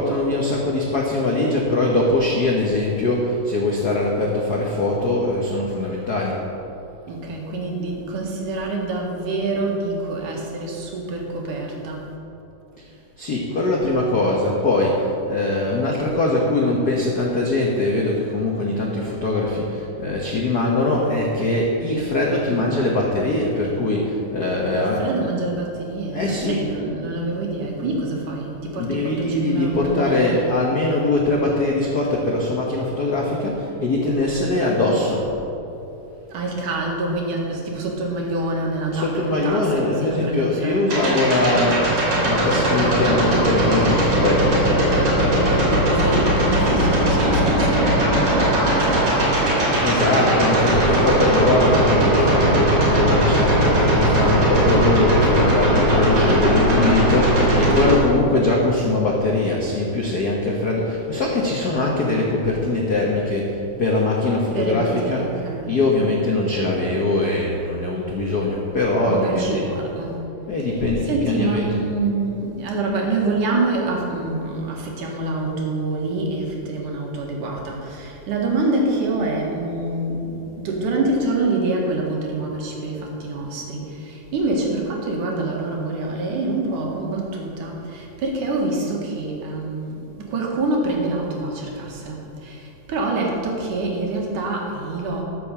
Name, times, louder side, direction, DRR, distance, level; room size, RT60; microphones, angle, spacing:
voice 1, 0.0-6.4 12.8-12.9 13.2-25.1 26.1-26.7 27.8-28.0 28.8-35.3 38.9-41.9 42.2-44.6 49.8-65.3 65.7-69.7 70.5-71.8, left 2 dB, 70° left, -2 dB, 0.9 m, -22 dB
voice 2, 7.1-12.1 24.7-30.6 36.3-41.1 45.3-49.6 49.9-50.4 59.7-59.8 64.5-65.7 69.0-70.2 70.6-95.2, right 2 dB, 75° right, -1 dB, 3.3 m, -26 dB
sound 1, 40.9-57.9, right 1 dB, 45° right, 4.2 m, -18 dB
13.5 x 7.0 x 7.0 m, 3.0 s
omnidirectional pair, 3.7 m